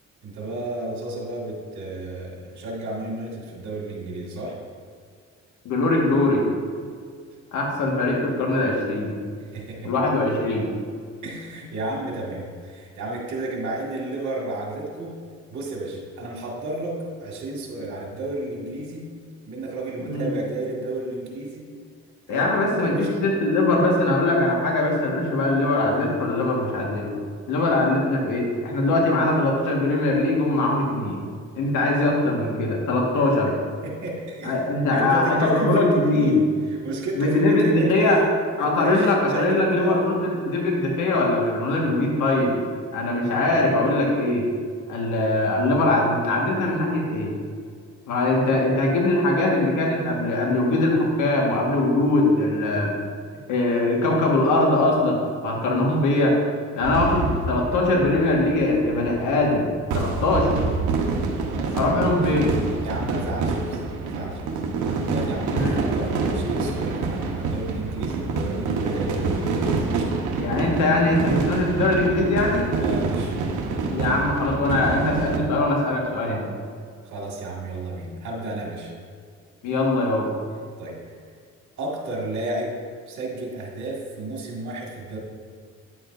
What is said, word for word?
انت بقى صاصة بقى بتشجع مان يونايتد في الدوري الانجليزي صح؟ جلوري جلوري، احسن فريق في القرن العشرين والواحد وعشرين. يا عم تمام. يا عم كده كده مع ان الليفر مع اتلتيكو. بص يا باشا، انا محضر لك عشرين سؤال عن الدوري الانجليزي، منك راجل متابع مم. داير الدوري الانجليزي. يا عم بس ما تجيش سيره الليفر، بس انا هقول لك على حاجه بس يا باشا بقى. الليفر عدت ولا الليفر مش عدت؟ الليفر عدتنا في ايه؟ احنا دلوقتي معانا تلتاشر بريمير ليج وهم معاهم اتنين. انت عايز ايه اكتر من كده؟ تلتاشر. انت يعني انت هتعتبرهم لك اتنين، مشكلتك ان انت ديفيد دخيا. اقارن لك اقارن لك ليفربول ضد ديفيد دخيا ولا اقارن لك بمين؟ طيب انا مش عارف اقول لك ايه. ال- الليفر عد- عدتنا من ناحيه ايه؟ ما انت انت هتجيب لي الحاجات اللي كانت قبل قبل وجود الحكام وقبل وجود ال- آه، كوكب الارض اصلا، وهتقارنهم بيا؟ يعني انا واخد تلتاشر بريمير ليج يا بني ادم، تلتاشر اروح لهم بيه؟ يا عم ما تزعلش نفسك، ما تزعلش. يلا يا عم محضر لك عشرين سؤال عن الدوري الانجليزي بالطريقة. يعني انت يعني انت بتقول الدوري الانجليزي يعني؟ لا يا باشا. يا عم خلاص، وانا انت اسالني سؤال وانا اسالك سؤال. خلاص يا عم يلا بينا، هبدأ انا يا باشا. يلا يابا. طيب، اكتر لاعب سجل اهداف في موسم واحد في الدوري.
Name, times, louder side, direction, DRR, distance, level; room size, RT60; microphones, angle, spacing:
voice 1, 0.2-4.6 9.5-9.9 11.2-15.2 15.5-19.1 19.5-21.7 22.3-23.1 33.1-33.5 33.8-34.6 34.9-38.3 38.6-40.1 61.5-62.2 62.8-64.6 65.0-70.2 72.8-73.4 77.0-78.9 80.8-81.2 81.8-82.8 83.1-85.2, right 2 dB, 70° right, -2 dB, 2.2 m, -32 dB
voice 2, 5.7-6.5 7.5-9.1 9.8-10.7 20.0-20.3 22.3-27.1 27.5-31.2 31.6-33.5 34.4-36.4 37.2-38.2 38.6-42.6 42.9-44.5 44.9-47.3 48.1-52.9 53.5-56.4 56.8-59.7 59.9-60.6 61.7-62.5 65.5-65.8 70.3-72.7 73.9-76.5 79.6-80.3, left 2 dB, 85° left, -1 dB, 1.7 m, -21 dB
sound 1, 56.8-75.4, right 3 dB, 85° right, 1.1 m, -27 dB
9.8 x 7.6 x 2.7 m, 2.1 s
cardioid pair, 90°, 30 cm